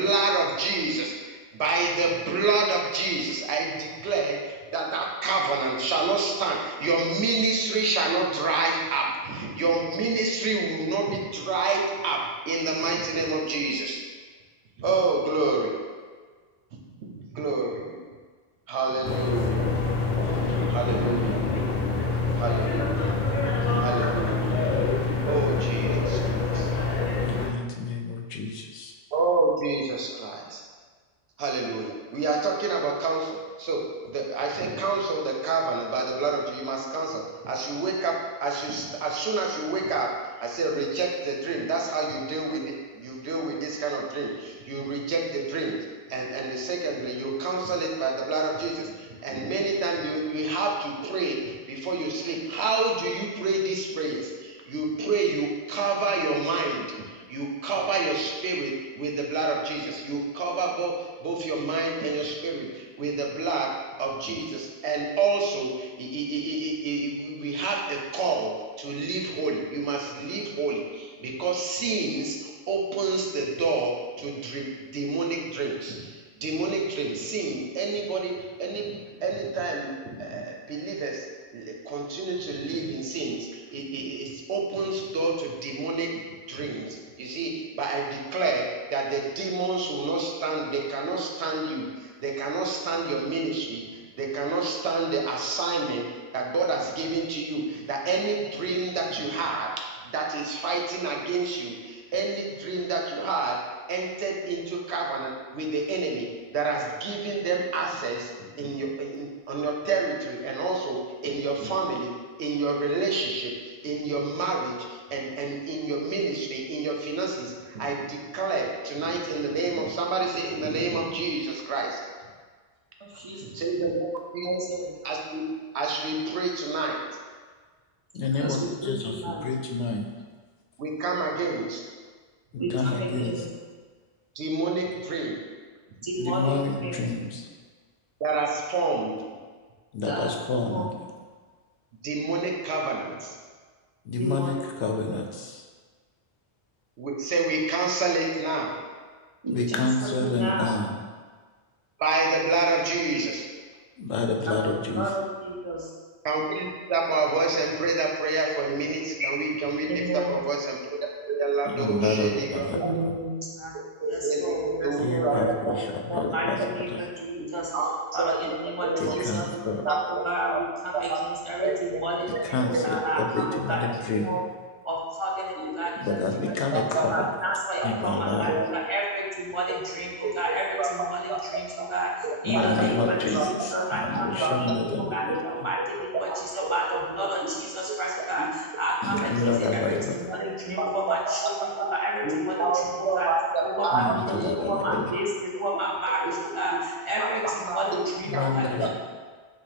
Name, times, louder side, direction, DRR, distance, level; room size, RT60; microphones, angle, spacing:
voice 1, 0.0-12.2 12.5-14.0 14.8-15.7 17.0-18.0 18.7-20.0 20.7-21.4 22.4-23.1 23.8-24.8 25.3-26.7 29.1-30.6 31.4-40.1 40.4-45.8 46.1-63.7 64.0-72.4 72.7-81.3 81.5-86.1 86.5-88.6 88.9-96.1 96.3-99.7 100.1-103.6 103.9-112.1 112.4-122.0 123.3-124.1 124.3-124.5 125.0-125.4 125.7-127.0 130.8-131.8 134.4-135.3 138.2-139.2 142.0-143.4 147.0-148.7 152.0-153.4 156.2-160.8 161.3-162.7 163.7-165.4 167.4-167.5 167.7-167.9 168.3-168.5 168.8-169.1 169.8-169.9 170.9-171.2 171.6-171.7 172.3-172.4 172.7-172.9 173.4-173.5 175.6-175.9 176.3-177.0 178.5-178.7 179.7-179.8 180.2-180.3 180.8-180.9 181.3-181.4 181.8-181.9 182.2-182.6 183.0-183.4 184.4-184.6 185.2-185.4 186.3-186.4 186.9-187.0 187.4-187.5 187.9-188.0 188.4-188.5 189.4-189.5 190.8-191.3 191.8-191.9 192.2-194.0 194.3-194.5 196.3-196.8 197.2-197.3 197.7-198.4 198.8-198.9, right 3 dB, 75° right, 0 dB, 1.0 m, -28 dB
sound 1, 19.0-27.5, left 3 dB, 50° left, 0.7 m, -25 dB
voice 2, 27.2-28.9 128.1-130.1 132.5-133.5 136.2-137.5 139.9-140.9 144.0-145.6 149.5-151.0 154.0-155.1 161.8-163.0 165.0-167.0 169.0-169.8 172.4-174.4 176.0-177.3 177.8-178.6 182.4-185.4 189.0-190.2 193.9-195.1 198.2-198.9, left 4 dB, 80° left, 3 dB, 0.9 m, -29 dB
voice 3, 123.0-123.5 123.8-123.9 124.4-125.0 128.4-128.6 128.8-129.4 132.6-133.5 136.0-137.0 140.1-140.4 140.7-140.9 144.2-145.2 149.4-149.9 150.2-150.7 154.5-155.9 159.9-160.4 161.8-161.9 162.7-163.3 163.6-163.7 164.1-167.7 168.1-174.4 174.8-176.4 176.7-182.1 182.4-192.7 193.0-193.3 193.6-198.9, right 1 dB, 40° right, -4 dB, 0.4 m, -31 dB
5.8 x 2.4 x 3.3 m, 1.5 s
omnidirectional pair, 1.1 m